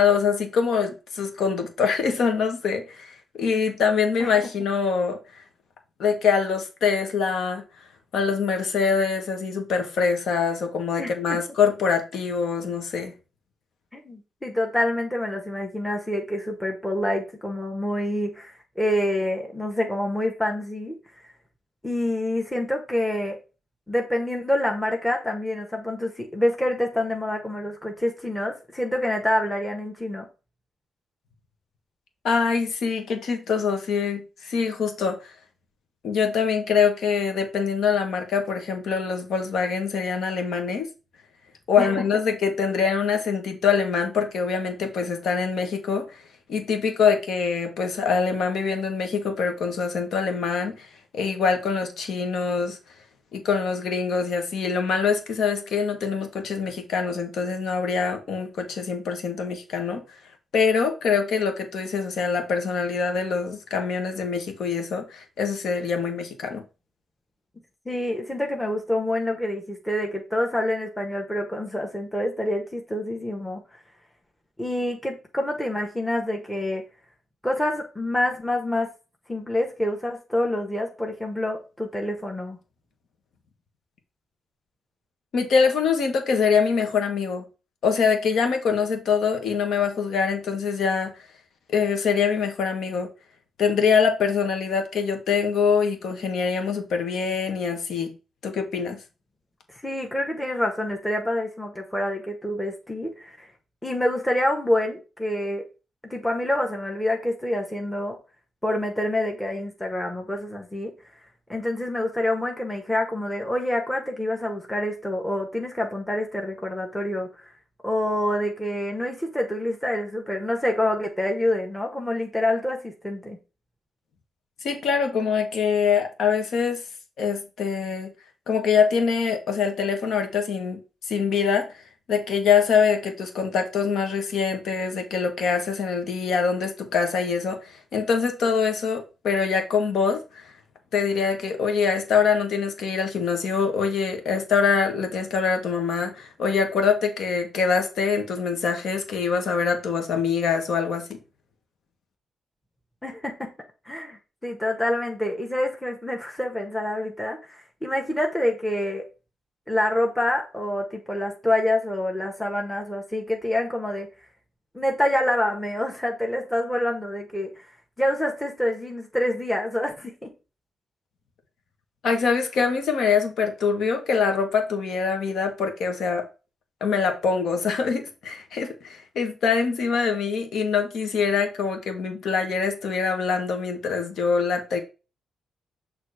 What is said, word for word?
así como sus conductores o no sé. Y también me imagino de que a los Tesla o a los Mercedes así súper fresas o como de que más corporativos, no sé. Sí, totalmente me los imagino así de que súper polite, como muy, eh, no sé, como muy fancy. Y siento que dependiendo la marca también, o sea, pon tú, si ves que ahorita están de moda como los coches chinos, siento que neta hablarían en chino. Ay, sí, qué chistoso, sí, sí, justo. Yo también creo que dependiendo de la marca, por ejemplo, los Volkswagen serían alemanes, o al menos de que tendrían un acentito alemán, porque obviamente pues están en México, y típico de que pues alemán viviendo en México, pero con su acento alemán, e igual con los chinos y con los gringos y así. Lo malo es que, ¿sabes qué? No tenemos coches mexicanos, entonces no habría un coche cien por ciento mexicano. Pero creo que lo que tú dices, o sea, la personalidad de los camiones de México y eso, eso sería muy mexicano. Sí, siento que me gustó muy lo que dijiste de que todos hablen español, pero con su acento estaría chistosísimo. ¿Y qué, cómo te imaginas de que cosas más, más, más simples que usas todos los días, por ejemplo, tu teléfono? Mi teléfono siento que sería mi mejor amigo. O sea, de que ya me conoce todo y no me va a juzgar, entonces ya eh, sería mi mejor amigo. Tendría la personalidad que yo tengo y congeniaríamos súper bien y así. ¿Tú qué opinas? Sí, creo que tienes razón, estaría padrísimo que fuera de que tú vestí. Y me gustaría un buen que, tipo, a mí luego se me olvida qué estoy haciendo por meterme de que hay Instagram o cosas así. Entonces me gustaría un buen que me dijera como de, oye, acuérdate que ibas a buscar esto, o tienes que apuntar este recordatorio, o de que no hiciste tu lista del súper, no sé, como que te ayude, ¿no? Como literal tu asistente. Sí, claro, como de que a veces, este, como que ya tiene, o sea, el teléfono ahorita sin, sin vida, de que ya sabe de que tus contactos más recientes, de que lo que haces en el día, dónde es tu casa y eso. Entonces todo eso, pero ya con voz, te diría de que, oye, a esta hora no tienes que ir al gimnasio, oye, a esta hora le tienes que hablar a tu mamá, oye, acuérdate que quedaste en tus mensajes que ibas a ver a tus amigas o algo así. Sí, totalmente. Y sabes que me puse a pensar ahorita, imagínate de que la ropa o tipo las toallas o las sábanas o así, que te digan como de, neta ya lávame, o sea, te la estás volando de que ya usaste estos jeans tres días o así. Ay, ¿sabes qué? A mí se me haría súper turbio que la ropa tuviera vida porque, o sea, me la pongo, ¿sabes? Está encima de mí y no quisiera como que mi playera estuviera hablando mientras yo la te...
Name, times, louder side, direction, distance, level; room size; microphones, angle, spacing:
voice 1, 0.0-5.4 6.0-7.6 8.1-13.1 32.2-35.3 36.0-40.9 41.7-46.2 46.5-50.9 51.1-52.8 53.3-60.2 60.5-66.6 85.3-87.4 87.8-91.1 91.7-93.1 93.6-98.1 98.4-99.0 124.6-126.8 127.2-128.1 128.5-130.8 131.1-131.7 132.1-140.5 140.9-151.2 172.0-176.3 176.8-184.8, left 6 dB, 75° left, 1.6 m, -24 dB
voice 2, 13.9-21.0 21.8-23.4 23.9-30.3 41.8-41.9 67.8-73.6 74.6-76.8 77.4-78.9 79.3-82.6 99.8-103.5 103.8-105.6 106.0-108.2 108.6-110.9 111.5-117.5 117.8-123.4 153.0-153.5 153.8-159.1 159.7-164.1 164.7-167.5 168.0-170.3, left 1 dB, 10° left, 1.5 m, -27 dB
6.6 x 3.3 x 5.0 m
cardioid pair, 85°, 0 cm